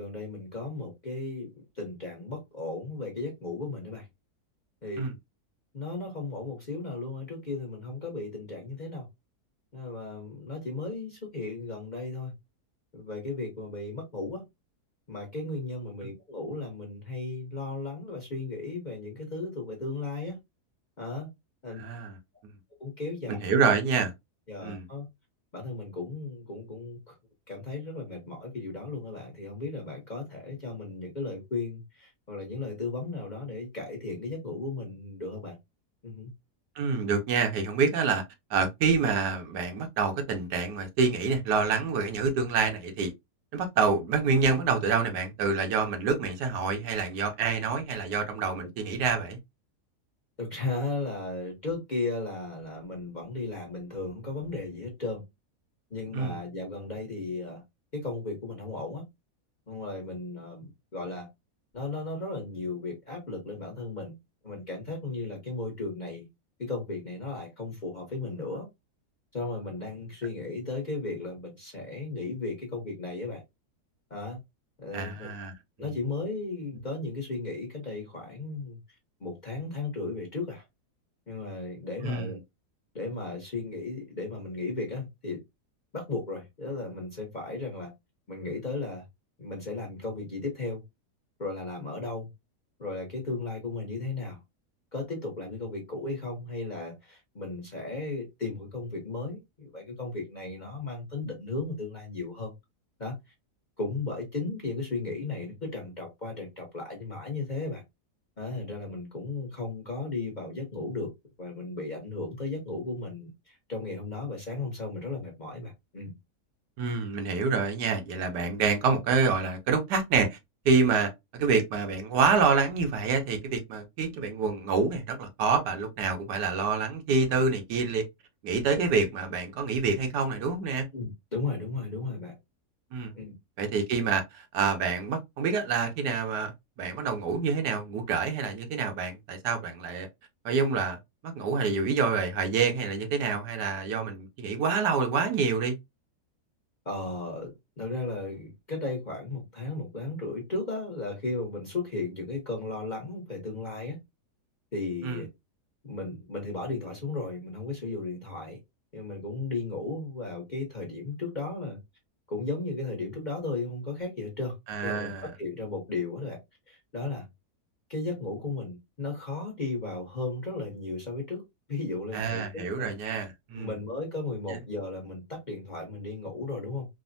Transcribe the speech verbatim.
Gần đây mình có một cái tình trạng bất ổn về cái giấc ngủ của mình á bạn. Thì Ừm. nó nó không ổn một xíu nào luôn á, trước kia thì mình hông có bị tình trạng như thế đâu, a, và nó chỉ mới xuất hiện gần đây thôi. Về cái việc mà bị mất ngủ á, mà cái nguyên nhân mà Ừm. bị mất ngủ là mình hay lo lắng và suy nghĩ về những cái thứ thuộc về tương lai á, đó, thành À, ừm. cũng kéo dài. Mình hiểu rồi á nha. Giờ Ừm. nó bản thân mình cũng cũng cũng kh cảm thấy rất là mệt mỏi vì điều đó luôn á bạn. Thì hông biết là bạn có thể cho mình những cái lời khuyên hoặc là những lời tư vấn nào đó để cải thiện cái giấc ngủ của mình được hông bạn? Ừm hứm. Ừm, được nha. Thì hông biết á là, ờ, khi mà bạn bắt đầu cái tình trạng mà suy nghĩ nè, lo lắng về những cái tương lai này thì nó bắt đầu bắt nguyên nhân bắt đầu từ đâu nè bạn? Từ là do mình lướt mạng xã hội hay là do ai nói hay là do trong đầu mình suy nghĩ ra vậy? Thực ra á là trước kia là là mình vẫn đi làm bình thường, hông có vấn đề gì hết trơn. Nhưng Ừm. mà dạo gần đây thì, ờ, cái công việc của mình hông ổn á, xong rồi mình, ờ, gọi là, nó nó nó rất là nhiều việc áp lực lên bản thân mình. Mình cảm giác như là cái môi trường này, cái công việc này nó lại không phù hợp với mình nữa. Xong rồi mình đang suy nghĩ tới cái việc là mình sẽ nghỉ việc cái công việc này á bạn. Đó, ờ, À, nó ừm. chỉ mới có những cái suy nghĩ cách đây khoảng một tháng, tháng rưỡi về trước à. Nhưng mà để mà Ừm. để mà suy nghĩ để mà mình nghỉ việc á thì bắt buộc rồi, tức là mình sẽ phải rằng là mình nghĩ tới là mình sẽ làm công việc gì tiếp theo, rồi là làm ở đâu, rồi là cái tương lai của mình như thế nào, có tiếp tục làm cái công việc cũ hay không, hay là mình sẽ tìm một cái công việc mới, vậy cái công việc này nó mang tính định hướng về tương lai nhiều hơn. Đó, cũng bởi chính cái những cái suy nghĩ này nó cứ trằn trọc qua trằn trọc lại như mãi như thế á bạn. Đó, thành ra là mình cũng không có đi vào giấc ngủ được và mình bị ảnh hưởng tới giấc ngủ của mình trong ngày hôm đó và sáng hôm sau mình rất là mệt mỏi bạn. Ừm. Ừm, mình hiểu rồi á nha. Vậy là bạn đang có một cái, gọi là, cái nút thắt nè, khi mà cái việc mà bạn quá lo lắng như vậy á, thì cái việc mà khiến cho bạn buồn ngủ nè rất là khó và lúc nào cũng phải là lo lắng suy tư này kia liệt nghĩ tới cái việc mà bạn có nghỉ việc hay không nè, đúng hông nè? Ừm, đúng rồi, đúng rồi, đúng rồi bạn. Ừm, Ừm. vậy thì khi mà, à, bạn bắt hông biết á là khi nào mà bạn bắt đầu ngủ như thế nào? Ngủ trễ hay là như thế nào bạn? Tại sao bạn lại phải giống là mất ngủ hay là vì lý do về thời gian hay là như thế nào? Hay là do mình suy nghĩ quá lâu rồi, quá nhiều đi? Ờ, thật ra là cách đây khoảng một tháng, một tháng rưỡi trước á, là khi mà mình xuất hiện những cái cơn lo lắng về tương lai á, thì Ừm. mình mình thì bỏ điện thoại xuống rồi, mình hông có sử dụng điện thoại, nhưng mình cũng đi ngủ vào cái thời điểm trước đó là cũng giống như cái thời điểm trước đó thôi, hông có khác gì hết trơn. Nhưng mà mình phát À. hiện ra một điều á bạn, đó là cái giấc ngủ của mình nó khó đi vào hơn rất là nhiều so với trước. Ví dụ là ngày À, mình, hiểu ờ, rồi nha. Ừm. mình mới có mười một giờ là mình tắt điện thoại mình đi ngủ rồi, đúng hông?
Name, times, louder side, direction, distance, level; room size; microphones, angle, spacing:
voice 1, 0.0-4.1 4.8-5.0 5.7-9.1 9.7-12.3 12.9-14.4 15.1-20.4 21.0-21.3 21.6-21.8 22.8-23.4 24.5-25.1 25.5-27.2 27.5-35.6 36.0-36.3 50.4-55.3 55.9-57.6 57.9-59.0 59.7-61.3 61.7-64.2 64.4-66.3 66.6-68.7 69.3-73.4 74.1-74.4 74.8-75.3 75.8-78.8 79.2-80.6 81.3-82.4 82.9-85.4 85.9-87.9 88.3-89.0 89.4-90.8 91.4-92.3 92.8-94.4 94.9-102.5 103.0-103.2 103.8-107.8 108.4-111.1 111.4-116.1 130.9-132.3 133.1-133.3 146.8-154.0 154.7-155.3 155.8-158.6 158.9-161.8 162.3-164.5 164.8-165.1 165.4-166.4 166.7-167.3 167.9-171.4 171.7-172.9 173.5-176.9, left 3 dB, 40° left, 0.7 m, -35 dB
voice 2, 21.8-22.2 23.3-24.1 24.6-24.9 36.8-38.2 38.5-43.1 43.5-49.4 56.1-56.4 74.9-75.5 75.8-75.9 82.0-82.3 116.8-120.4 120.6-128.0 128.4-130.9 132.9-133.1 133.6-136.5 136.8-140.1 140.4-141.0 141.2-145.8 155.0-155.2 164.7-165.3 172.1-173.7 174.5-174.6, right 5 dB, 90° right, 1.3 m, -27 dB
3.3 x 2.0 x 2.5 m
omnidirectional pair, 1.7 m